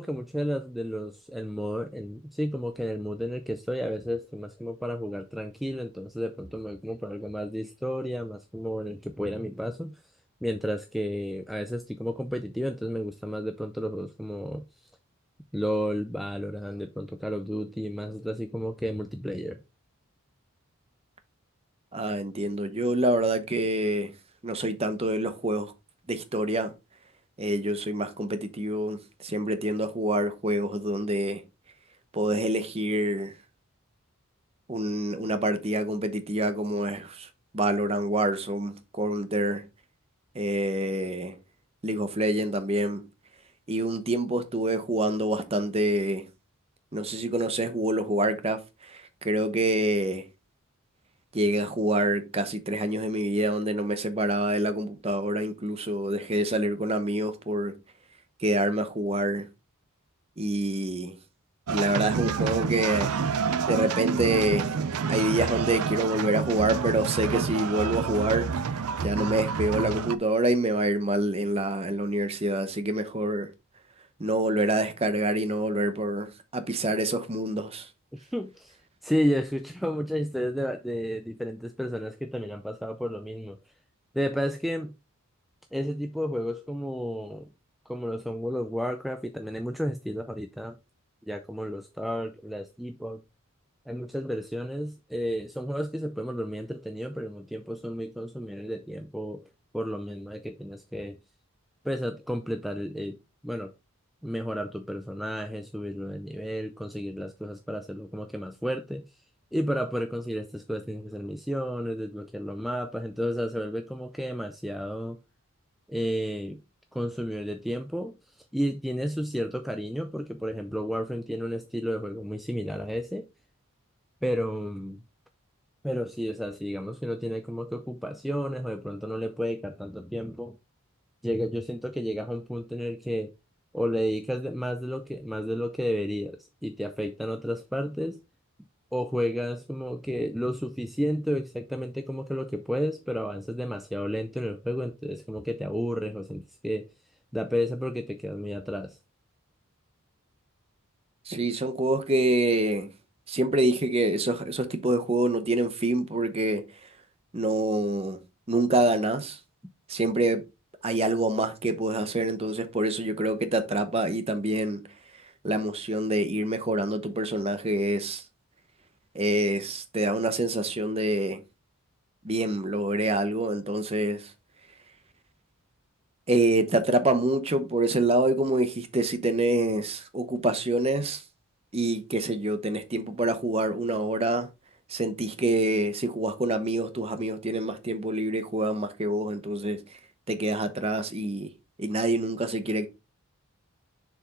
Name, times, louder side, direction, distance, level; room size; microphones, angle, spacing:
voice 1, 0.0-10.0 10.4-14.6 15.5-19.6 78.1-78.8 79.0-83.6 84.1-84.9 85.7-87.5 87.9-90.8 91.2-93.2 93.9-99.4 99.7-101.2 101.8-103.2 103.4-103.7 104.2-109.0 109.5-115.2 115.9-116.6 116.9-123.3 124.2-125.0 125.8-130.6 131.2-133.3 133.7-138.2 138.9-146.9 147.3-149.0, equal, ahead, 0.3 m, -32 dB
voice 2, 21.9-24.1 24.4-25.7 26.1-26.7 27.4-31.4 32.1-33.3 34.7-37.3 37.5-39.6 40.3-41.4 41.8-43.0 43.7-46.3 46.9-50.3 51.3-57.8 58.4-59.5 60.4-61.2 61.7-63.2 63.7-64.8 65.1-73.5 74.2-77.9 151.3-152.9 153.3-156.9 157.3-158.2 158.5-159.4 159.9-160.4 160.8-164.8 165.4-168.2 169.1-171.4 172.2-174.3 176.3-181.2 181.7-184.5 184.9-189.8 190.3-191.5 191.8-192.9, right 1 dB, 25° right, 0.8 m, -26 dB
sound 1, 61.7-70.2, right 6 dB, 85° right, 0.5 m, -29 dB
6.8 x 4.7 x 3.7 m
head